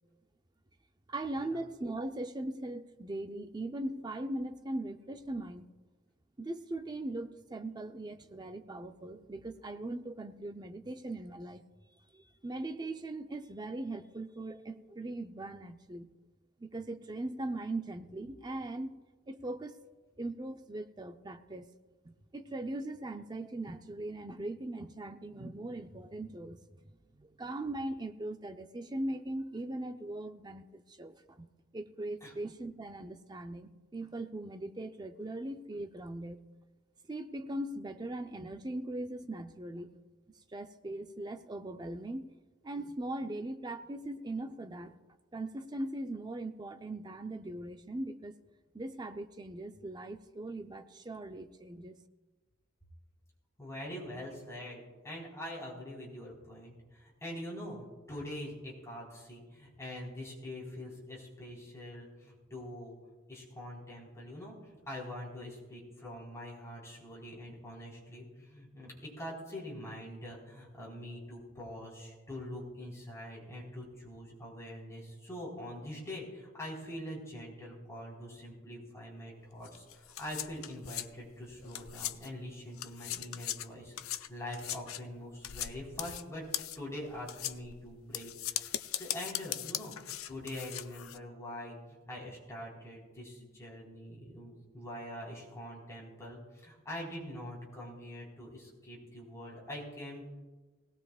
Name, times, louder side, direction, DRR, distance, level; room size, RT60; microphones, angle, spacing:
voice 1, 1.1-5.7 6.4-11.6 12.1-16.1 16.6-19.8 20.2-21.7 22.0-26.9 27.2-36.4 37.1-39.9 40.5-42.3 42.6-45.0 45.3-48.3 48.7-52.0, right 1 dB, 20° right, 8 dB, 0.6 m, -40 dB
voice 2, 53.6-63.0 63.3-86.4 86.7-100.2, left 1 dB, 15° left, -4 dB, 4.4 m, -44 dB
sound 1, 79.6-82.4 82.7-91.2, left 12 dB, 85° left, 0.5 m, -40 dB
21.0 x 17.5 x 2.4 m, 1.3 s
head